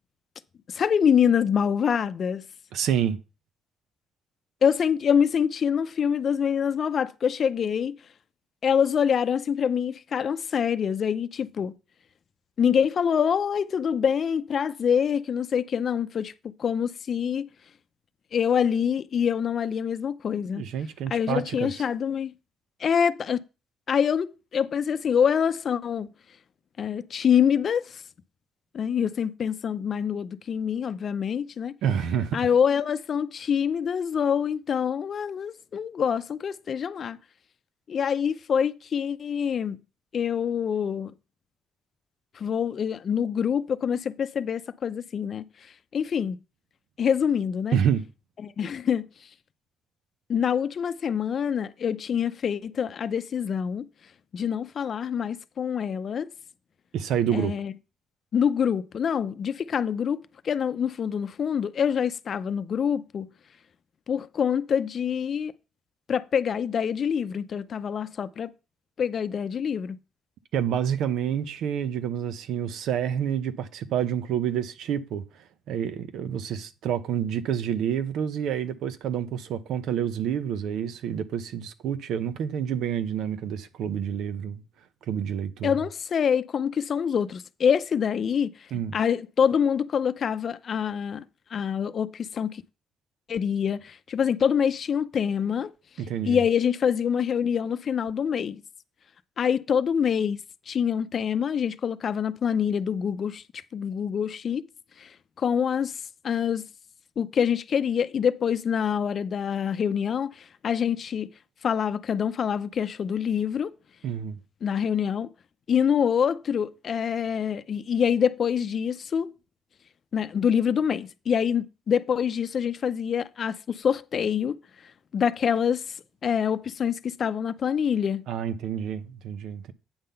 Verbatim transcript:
Sabe Meninas Malvadas? Sim. Eu senti eu me senti no filme das Meninas Malvadas, porque eu cheguei, elas olharam assim pra mim e ficaram sérias. Aí, tipo, ninguém falou: "Oi, tudo bem? Prazer", que não sei o quê, não. Foi tipo como se eu ali e eu não ali a mesma coisa. Gente, que Aí eu já tinha antipáticas. achado meio. É, tá- aí eu, eu pensei assim, ou elas são é, tímidas, né? E eu sempre pensando mais no outro do que em mim, obviamente, né? Aí ou elas são tímidas, ou então elas não gostam que eu esteja lá. E aí foi que eu vou no grupo, eu comecei a perceber essa coisa assim, né? Enfim, resumindo, né? Na última semana, eu tinha feito a decisão de não falar mais com elas E sair do grupo. no grupo. Não, de ficar no grupo, porque no, no fundo, no fundo, eu já estava no grupo por conta de para pegar ideia de livro. Então, eu estava lá só para pegar ideia de livro. Que é basicamente, digamos assim, o cerne de participar de um clube desse tipo. É, vocês trocam dicas de livros e aí depois cada um por sua conta lê os livros, é isso? E depois se discute. Eu nunca entendi bem a dinâmica desse clube de livro, clube de Eu leitura. não sei como que são os outros. Esse daí, Hum, a- todo mundo colocava a, a opção que queria. Tipo assim, todo mês tinha um tema, e entendi. aí a gente fazia uma reunião no final do mês. Aí todo mês tinha um tema, a gente colocava na planilha do Google, tipo Google Sheets, com as, as, o que a gente queria, e depois, na hora da reunião, a gente falava, cada um falava o que achou do livro Uhum. na reunião, e no outro, é, e, e aí depois disso, né, do livro do mês. E aí, depois disso, a gente fazia as- o sorteio daquelas é, opções que estavam na planilha. Ah, entendi, entendi, entendi.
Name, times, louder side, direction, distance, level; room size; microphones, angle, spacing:
voice 1, 0.7-2.5 4.6-8.0 8.6-11.7 12.6-17.5 18.3-20.6 21.1-22.3 22.8-23.4 23.9-26.1 26.8-28.0 28.7-31.7 32.3-37.2 37.9-39.8 40.1-41.1 42.4-45.4 45.9-46.4 47.0-47.8 48.4-49.1 50.3-53.9 54.3-56.3 57.3-57.7 58.3-63.3 64.1-65.5 66.1-68.5 69.0-70.0 85.6-88.5 88.9-91.2 91.5-92.6 93.3-95.7 96.2-98.6 99.4-103.4 103.7-104.6 105.0-106.0 106.2-106.6 107.2-111.3 111.6-113.7 114.6-115.3 115.7-119.3 120.1-124.6 125.1-125.9 126.2-128.3, left 7 dB, 55° left, 0.6 m, -25 dB
voice 2, 2.7-3.2 20.5-21.7 31.8-32.4 47.7-48.0 56.9-57.5 70.5-84.6 85.1-85.7 88.7-89.0 96.0-96.4 114.0-114.4 128.3-129.7, right 9 dB, 80° right, 0.8 m, -28 dB
8.8 x 3.8 x 6.7 m
cardioid pair, 90°, 0 cm